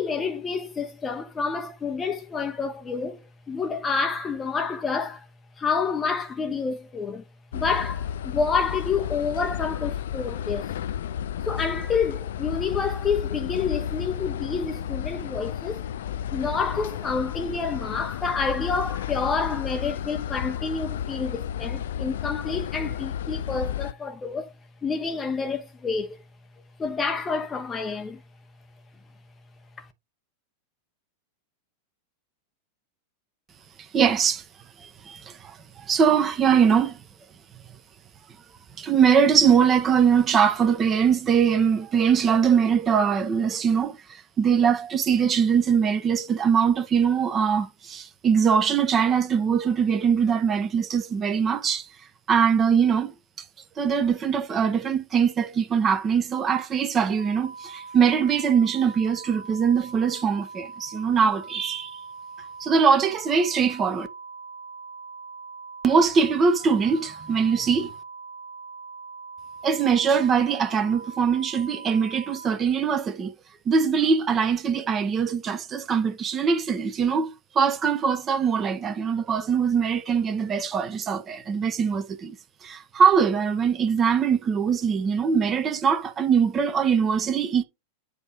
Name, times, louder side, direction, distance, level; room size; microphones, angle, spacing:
voice 1, 0.0-5.2 5.6-7.2 7.5-10.7 11.4-15.8 16.3-24.5 24.8-26.2 26.8-28.2 29.8-29.9, left 5 dB, 20° left, 0.9 m, -28 dB
sound 1, 7.5-23.9, left 10 dB, 60° left, 0.4 m, -32 dB
voice 2, 33.9-34.4 34.8-37.0 38.8-51.9 52.3-53.1 53.8-62.0 62.6-64.1 65.8-67.9 69.6-73.3 73.6-82.4 82.6-87.6, right 6 dB, 25° right, 1.2 m, -22 dB
sound 2, 57.2-72.6, right 4 dB, 85° right, 2.1 m, -42 dB
8.0 x 3.3 x 5.4 m
figure-of-eight pair, 90°, 0 cm